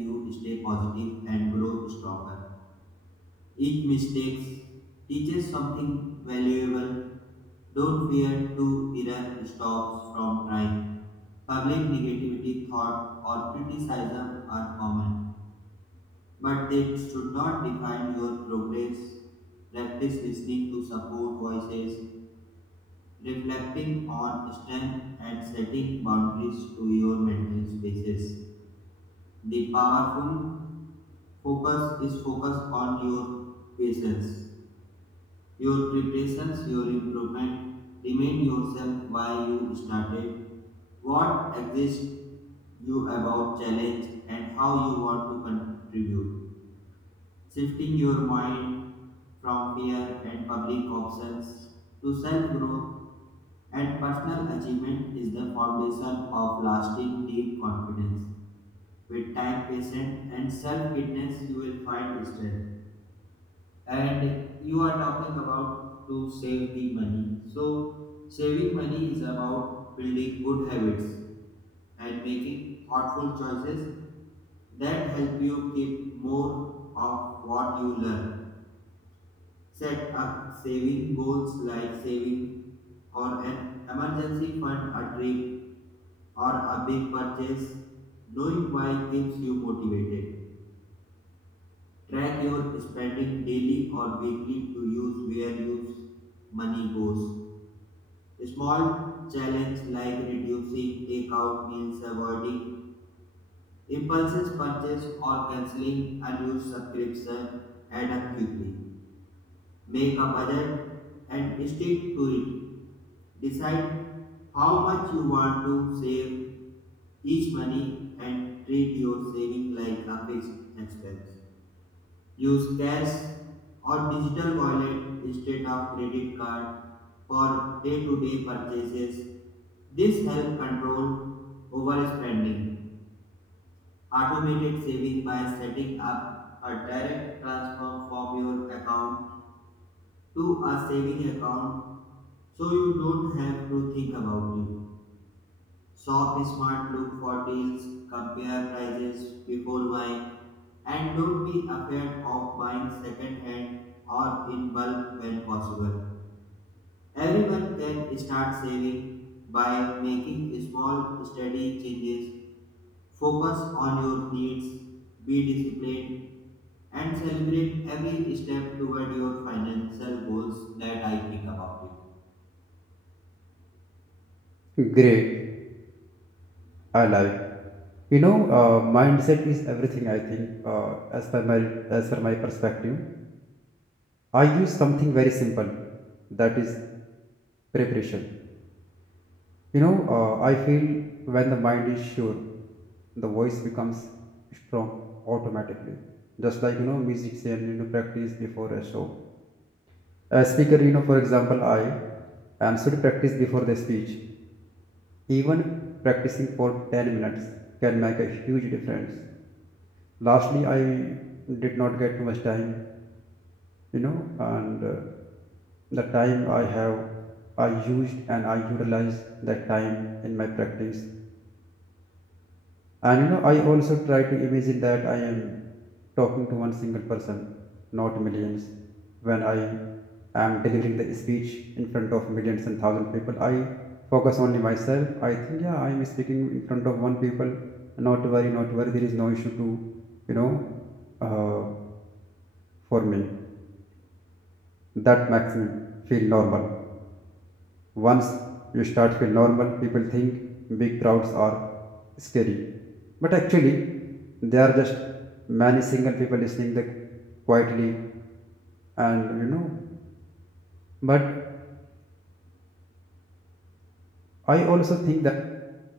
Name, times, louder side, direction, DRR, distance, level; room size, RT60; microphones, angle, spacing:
voice 1, 0.0-2.4 3.6-4.5 5.1-7.0 7.7-10.8 11.5-15.1 16.4-19.1 19.7-22.0 23.2-28.3 29.4-30.5 31.4-33.4 33.8-34.3 35.6-37.6 38.0-40.3 41.0-42.0 42.7-46.3 47.5-48.8 49.4-51.5 52.0-52.8 53.7-58.2 59.1-62.6 63.9-65.8 66.1-67.9 68.3-71.1 72.0-73.9 74.7-78.3 79.8-82.5 83.1-85.4 86.4-87.7 88.3-90.3 92.1-95.9 96.5-97.2 98.4-99.0 99.3-102.7 103.9-107.5 107.9-108.8 109.9-110.8 111.3-112.5 113.4-113.9 114.5-116.5 117.2-120.5 120.8-121.2 122.4-123.3 123.8-126.7 127.3-129.2 129.9-131.2 131.7-132.7 134.1-136.3 136.6-139.2 140.3-141.8 142.6-144.7 146.0-147.8 148.1-150.2 150.8-153.7 154.1-156.0 157.1-159.1 159.5-162.3 163.2-164.7 165.2-166.1 166.9-171.9, left 1 dB, 45° left, -6 dB, 1.9 m, -29 dB
voice 2, 174.8-175.3 176.9-177.3 178.1-183.0 184.3-185.7 186.3-186.7 187.7-188.3 189.7-191.0 191.3-192.3 193.2-194.0 194.7-194.9 195.3-196.0 196.4-199.1 200.3-202.0 202.6-204.1 205.3-205.7 206.0-207.3 207.8-209.1 210.2-211.2 211.5-212.8 213.9-215.0 215.9-217.1 217.6-221.0 223.0-225.6 226.2-227.4 227.9-228.6 229.2-229.8 230.3-233.7 234.1-237.6 238.0-239.8 240.3-240.6 241.2-241.7 242.9-243.3 245.0-245.8 246.1-246.7 248.0-248.3 248.7-250.4 250.7-251.6 252.2-252.6 253.2-253.8 254.4-254.9 255.5-256.8 257.5-258.0 259.0-259.7 261.0-261.2 264.5-265.3, right 1 dB, 20° right, 3 dB, 0.6 m, -23 dB
16.0 x 8.3 x 2.5 m, 1.2 s
head